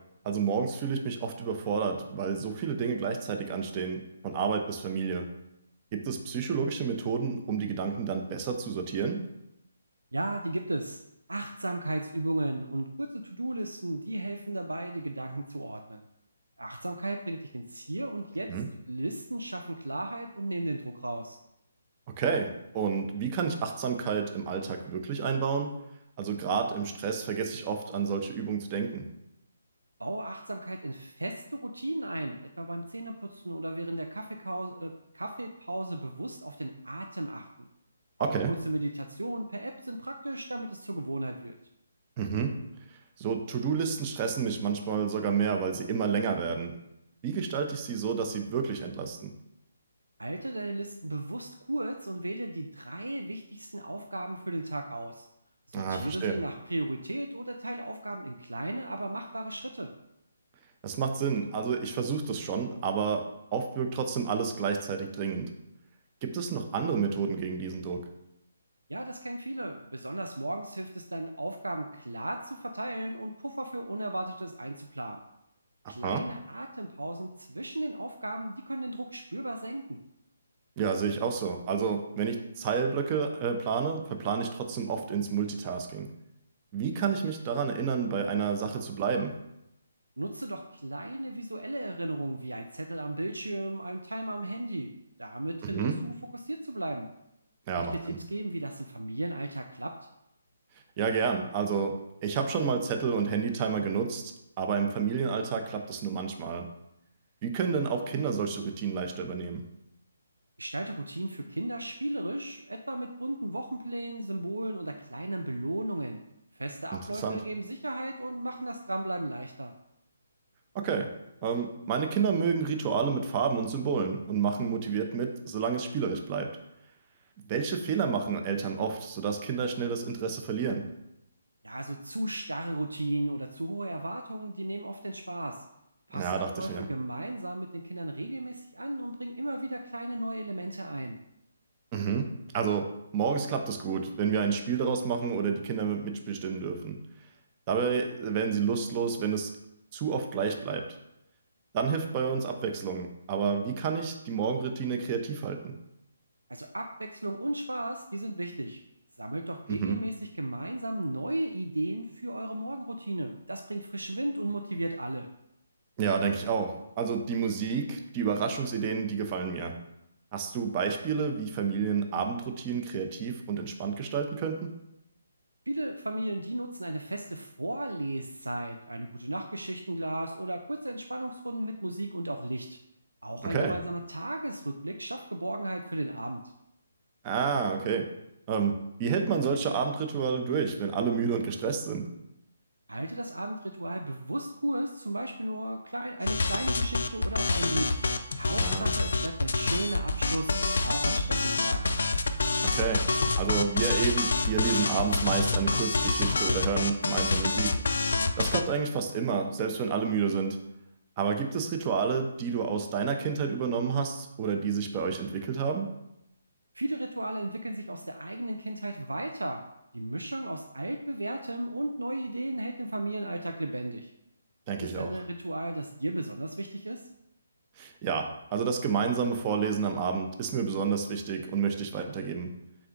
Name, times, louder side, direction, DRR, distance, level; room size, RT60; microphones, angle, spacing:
voice 1, 0.2-5.3 5.9-9.2 18.5-18.7 22.2-25.7 26.2-29.0 38.2-38.5 42.2-42.6 43.2-46.7 47.2-49.3 55.7-56.4 60.8-63.2 63.5-65.5 66.2-68.0 75.8-76.2 80.8-86.1 86.7-89.3 95.6-96.0 97.7-98.2 101.0-101.9 102.2-104.2 104.6-106.7 107.4-109.6 116.9-117.4 120.7-121.1 121.4-126.5 127.5-130.8 136.1-136.9 141.9-142.3 142.5-142.9 143.1-147.0 147.7-149.5 149.9-150.8 151.7-155.7 159.7-160.0 166.0-169.7 170.3-174.7 183.4-183.7 187.2-188.1 188.5-188.7 189.0-192.1 198.6-199.0 202.6-203.1 203.4-207.7 208.4-210.6 211.2-215.9 224.7-225.1 227.8-232.5, right 6 dB, 30° right, 4 dB, 0.5 m, -30 dB
voice 2, 10.1-11.0 11.3-16.0 16.6-18.5 18.9-21.4 30.0-37.7 38.2-41.5 50.2-55.3 55.7-59.9 68.9-75.2 75.9-80.0 90.2-94.9 95.2-97.1 97.7-99.9 110.6-116.2 116.6-119.7 131.6-135.6 136.1-141.2 156.5-158.8 159.2-165.3 175.7-182.8 183.2-186.4 192.9-198.0 198.3-201.9 216.7-219.6 219.9-224.1 224.8-227.1, right 1 dB, 85° right, 4 dB, 0.3 m, -35 dB
sound 1, 196.3-208.6, left 3 dB, 65° left, 0.3 m, -27 dB
3.5 x 3.3 x 3.7 m, 0.84 s
figure-of-eight pair, 145°, 0 cm